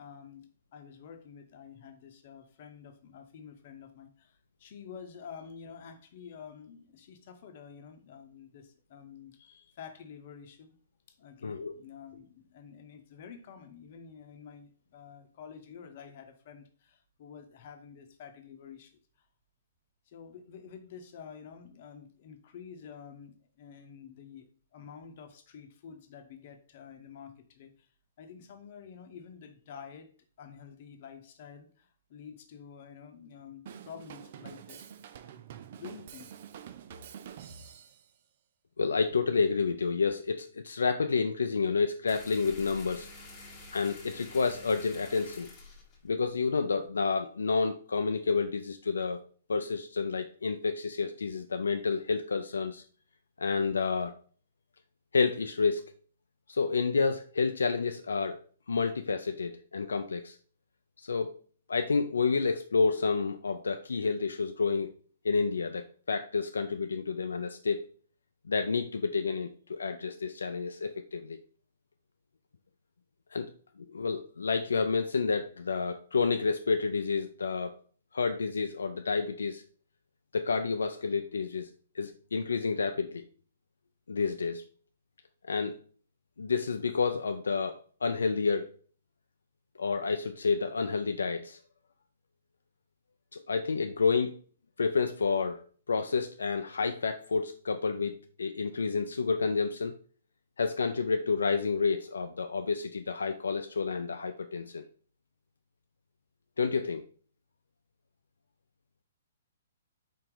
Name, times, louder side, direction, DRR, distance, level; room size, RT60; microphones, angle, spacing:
voice 1, 0.0-10.8 11.2-19.3 20.1-27.9 28.2-30.1 30.4-34.9 35.8-36.3, left 7 dB, 50° left, 6 dB, 0.9 m, -49 dB
voice 2, 11.4-11.7 38.8-43.1 43.7-45.5 46.0-49.2 49.5-52.8 53.4-54.1 55.1-55.9 56.5-58.4 58.7-60.4 61.0-61.3 61.7-64.9 65.2-67.9 68.5-71.4 73.3-73.5 73.9-77.7 78.1-79.6 80.3-81.7 81.9-83.2 84.1-84.7 85.4-85.8 86.4-88.7 89.8-91.6 93.3-94.3 94.8-95.6 95.9-99.9 100.6-104.8 106.6-107.0, left 4 dB, 80° left, 7 dB, 0.4 m, -29 dB
Drum kit / Drum, 33.7-38.1, right 9 dB, 55° right, 0.4 m, -47 dB
sound 1, 42.1-47.0, left 2 dB, 25° left, 1.3 m, -49 dB
4.6 x 2.9 x 3.8 m, 0.43 s
hypercardioid pair, 135°, 0 cm